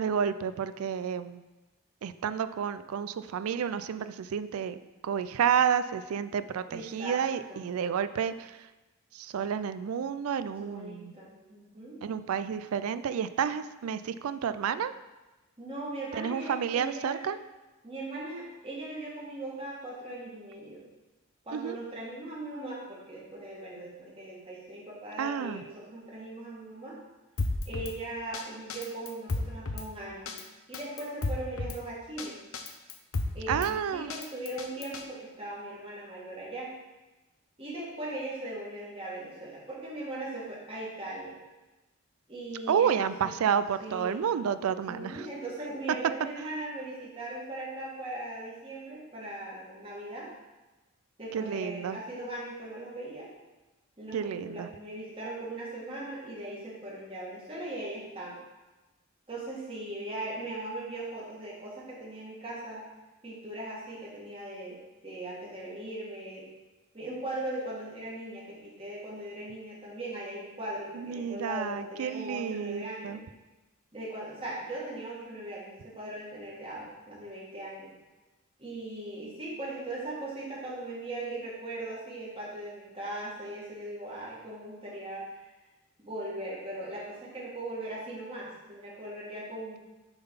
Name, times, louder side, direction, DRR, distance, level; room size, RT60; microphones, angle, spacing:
voice 1, 0.0-1.4 2.0-8.6 9.1-11.1 12.0-14.9 16.1-17.4 21.5-21.8 25.2-25.6 33.5-34.1 42.7-45.3 51.3-52.0 54.1-54.7 70.9-73.2, right 7 dB, 85° right, 13 dB, 0.4 m, -30 dB
voice 2, 6.7-7.2 7.5-7.6 10.6-12.0 15.6-17.2 17.8-20.8 21.4-27.0 27.7-30.3 30.7-32.4 33.3-36.7 37.6-41.4 42.3-43.3 43.8-44.2 44.9-50.3 51.2-53.3 54.0-58.4 59.3-62.8 63.2-66.5 66.9-73.2 73.9-77.9 78.6-85.5 86.0-89.8, right 1 dB, 25° right, -5 dB, 1.8 m, -39 dB
Drum kit, 27.4-27.9 28.3-28.4 28.7-29.9 30.3-30.4 30.7-31.8 32.2-32.3 32.5-33.7 34.1-35.0, left 2 dB, 70° left, 0.6 m, -33 dB
6.9 x 3.9 x 5.5 m, 1.1 s
head